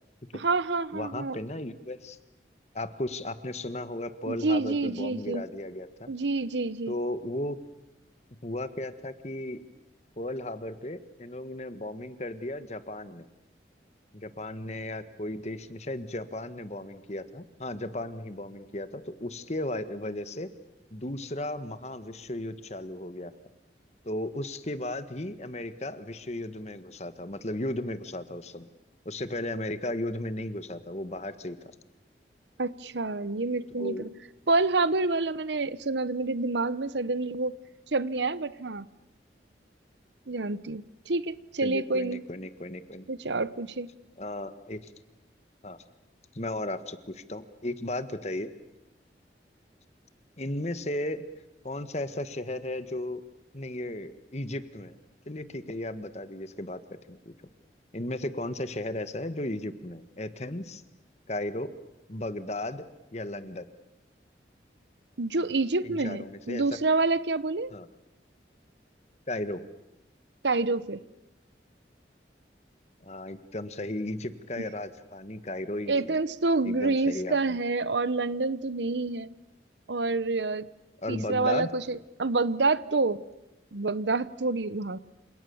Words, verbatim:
हाँ हाँ हाँ वहां हाँ। पे ना यूएस, आपको आपने सुना होगा पर्ल जी हार्बर जी पे जी बॉम्ब जी गिरा दिया गया था। जी जी जी। तो वो हुआ क्या था कि पर्ल हार्बर पे इन लोगों ने बॉम्बिंग कर दिया, जापान ने। जापान ने या कोई देश ने, शायद जापान ने बॉम्बिंग किया था, हाँ जापान ने ही बॉम्बिंग किया था। तो उसके व- वजह से दूसरा महाविश्व युद्ध चालू हो गया था। तो उसके बाद ही अमेरिका विश्व युद्ध में घुसा था, मतलब युद्ध में घुसा था उस समय। उससे पहले अमेरिका युद्ध में नहीं घुसा था, वो बाहर से ही था। अच्छा, ये मेरे को तो नहीं पता। पर्ल हार्बर वाला मैंने सुना था, मेरे दिमाग में सडनली वो शब्द नहीं आया, बट हाँ जानती हूँ। ठीक है, चलिए चलिए कोई कोई नहीं, नहीं। कोई नहीं, कोई नहीं, कोई कुछ और पूछे। नहीं। आ, एक, हाँ, मैं और आपसे पूछता हूँ, एक बात बताइए। इनमें से कौन सा ऐसा शहर है जो, नहीं ये इजिप्ट में, चलिए ठीक है, ये आप बता दीजिए, इसके बाद कठिन पूछो। इनमें से कौन सा शहर ऐसा है जो इजिप्ट में है? एथेंस, कायरो, बगदाद या लंदन? जो इजिप्ट इन में है। चारों में से ऐसा, दूसरा वाला क्या बोले? हाँ, कायरो। कायरो फिर। हाँ एकदम सही, इजिप्ट का राजधानी कायरो ही है। एथेंस तो एकदम ग्रीस सही का आपने। है, और लंदन तो नहीं है। और अ, और तीसरा वाला बगदाद? कुछ है, अ, बगदाद तो, बगदाद थोड़ी वहाँ।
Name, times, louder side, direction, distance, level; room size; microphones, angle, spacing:
voice 1, 0.3-1.4 4.3-5.4 6.1-7.0 32.6-34.1 34.5-37.6 37.9-38.9 40.3-42.2 43.1-43.9 65.2-67.7 70.4-71.0 74.6-74.7 75.9-79.3 79.9-80.7 81.1-83.2 83.7-85.0, right 3 dB, 85° right, 1.0 m, -28 dB
voice 2, 0.9-2.2 2.7-6.1 6.9-7.6 8.4-9.6 10.2-13.2 14.1-20.5 20.9-23.3 24.0-28.7 29.0-31.6 33.7-34.1 41.6-43.1 44.2-44.9 45.6-45.8 46.3-48.5 50.4-51.3 51.6-53.2 53.5-55.0 55.2-56.8 57.1-57.3 57.9-60.8 61.3-61.7 62.1-62.8 63.1-63.7 65.8-66.6 67.7-67.9 69.3-69.6 73.0-76.2 76.6-77.6 81.0-81.7, left 1 dB, 40° left, 1.6 m, -35 dB
29.0 x 27.5 x 7.2 m
head